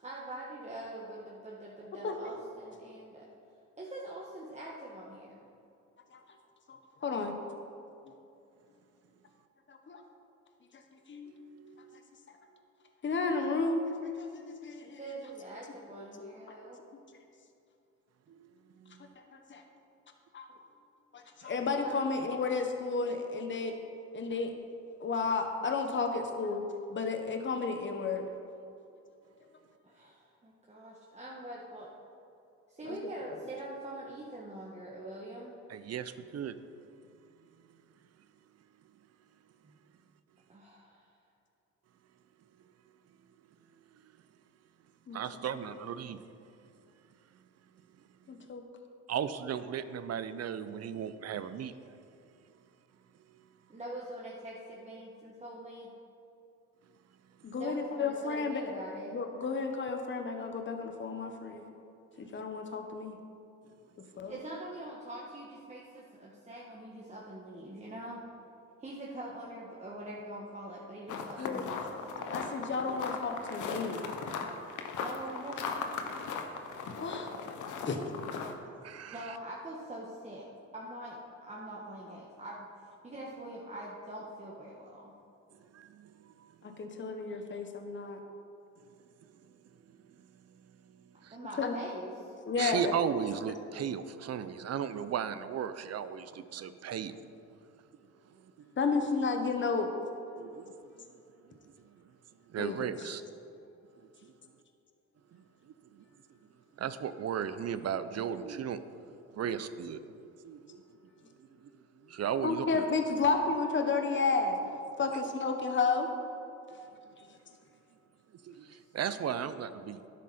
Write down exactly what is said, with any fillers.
I invited Ella with the, with the, with the Austin, and uh, it says Austin's active on here. Hold on. Is that in the room? It says it's active on here, everybody call me anywhere at school, and they, and they, well, I don't talk at school, but they, they call me the N-word. Oh gosh, I'm about to call. See, we could sit on the phone with Ethan longer, William. Uh, yes, we could. I started to leave. Also, don't let nobody know when he wants to have a meeting. Noah's the one that texted me and told me. Go ahead and call your friend back. Go, go ahead and call your friend back. I'll go back on the phone with my friend. Since y'all don't want to talk to me. It's not that we don't talk to you, it just makes us upset when he just up and leaves, you know? He's a co-owner or whatever you want to call it, but he just up and leaves. I said y'all don't want to talk to me. So sick. I'm not, I'm not playing it. I, you can ask William, I don't feel very well. I can tell it in your face, I'm not. In my face? Yeah. She always looked pale for some reason. I don't know why in the world she always looked so pale. That means she's not getting no... No rest. That's what worries me about Jordan. She don't rest good. She always don't care, bitch. Block me with your dirty ass. Fucking smoking hoe. That's why I don't got to be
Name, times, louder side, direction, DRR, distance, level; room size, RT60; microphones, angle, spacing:
voice 1, 0.0-3.3 3.8-5.5 15.0-16.8 21.8-22.1 29.8-31.9 32.7-35.5 39.6-39.8 40.5-41.1 53.7-55.9 57.5-59.2 64.3-68.2 68.8-71.9 75.0-76.0 79.1-80.5 80.7-85.1 91.3-92.3 119.0-119.5, right 1 dB, 20° right, -5 dB, 1.7 m, -44 dB
voice 2, 1.9-2.3 6.1-6.2 6.7-7.3 9.7-10.0 11.1-11.3 13.0-15.0 16.2-16.3 19.3-19.6 20.3-20.5 21.1-23.7 24.1-24.5 25.0-26.6 26.9-28.3 32.8-32.9 45.1-45.2 48.3-48.6 57.4-58.8 59.1-61.7 62.2-63.2 64.2-64.4 71.4-71.7 72.3-74.0 77.0-77.3 77.8-78.0 86.6-88.2 91.6-91.7 92.5-93.0 98.8-99.9 102.6-102.9 112.4-114.6 115.0-116.1, left 4 dB, 40° left, 5 dB, 1.3 m, -32 dB
voice 3, 11.3-12.0 18.3-18.5 18.8-19.1 21.4-21.5 35.7-36.6 45.1-46.2 49.1-51.7 62.1-62.2 71.4-71.5 78.8-79.4 85.7-86.9 89.8-90.0 90.4-91.4 92.6-97.3 98.6-98.7 100.4-100.7 101.0-101.1 101.5-102.0 102.5-103.2 104.2-104.3 105.3-105.4 105.9-106.0 106.8-110.2 110.4-110.8 111.4-111.7 112.0-112.9 118.4-120.0, right 8 dB, 55° right, 13 dB, 0.7 m, -36 dB
sound 1, 71.1-78.5, left 5 dB, 80° left, 1.2 m, -38 dB
12.5 x 10.5 x 4.4 m, 2.7 s
cardioid pair, 90°, 30 cm